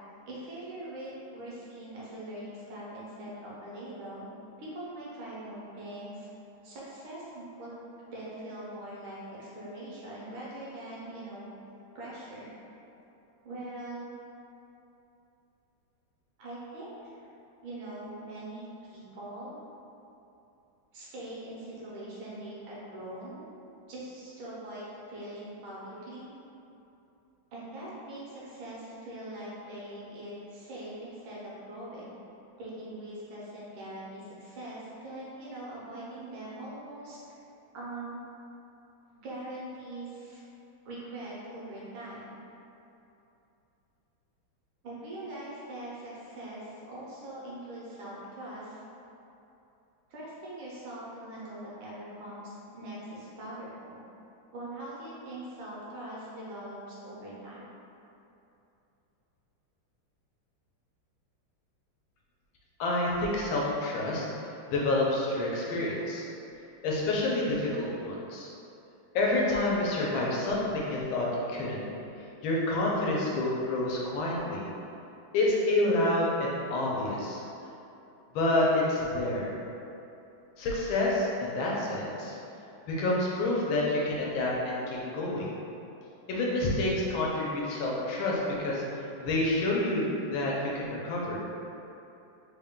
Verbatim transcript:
If failure re- were seen as a learning step instead of a label, people might try more things. Success would then feel more like exploration rather than, you know, pressure. Well, I think, you know, many people stay in situation they've outgrown just to avoid failing publicly. And that makes success feel like playing it safe instead of growing. Taking risks doesn't guarantee success, but you know, avoiding them almost um, guarantees regret over time. I've realized that success also includes self trust. Trusting yourself to handle whatever comes next is powerful. Well, how do you think self trust develops over time? I think self-trust develops through experience, especially difficult ones. Every time you survive something you thought you couldn't, your confidence go- grows quietly. It's a loud and obvious, but it's there. Success, in that sense, becomes proof that you can adapt and keep going. Even mistakes contribute self-trust because they show you that you can recover.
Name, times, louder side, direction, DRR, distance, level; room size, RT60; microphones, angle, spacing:
voice 1, 0.3-4.2 4.6-6.3 6.6-7.8 8.1-11.5 12.0-12.6 13.4-14.2 16.4-17.3 17.6-19.6 20.9-23.5 23.9-26.3 27.5-32.2 32.6-37.2 37.7-38.2 39.2-40.4 40.9-42.4 44.8-48.8 50.1-54.0 54.5-57.7, right 1 dB, 85° right, -7 dB, 1.7 m, -42 dB
voice 2, 62.8-64.3 64.7-66.3 66.8-68.5 69.1-71.9 72.2-74.7 75.3-77.4 78.3-79.6 80.6-82.4 82.9-85.5 86.3-91.4, left 2 dB, 80° left, -4 dB, 1.4 m, -28 dB
3.9 x 2.3 x 3.6 m, 2.9 s
omnidirectional pair, 2.2 m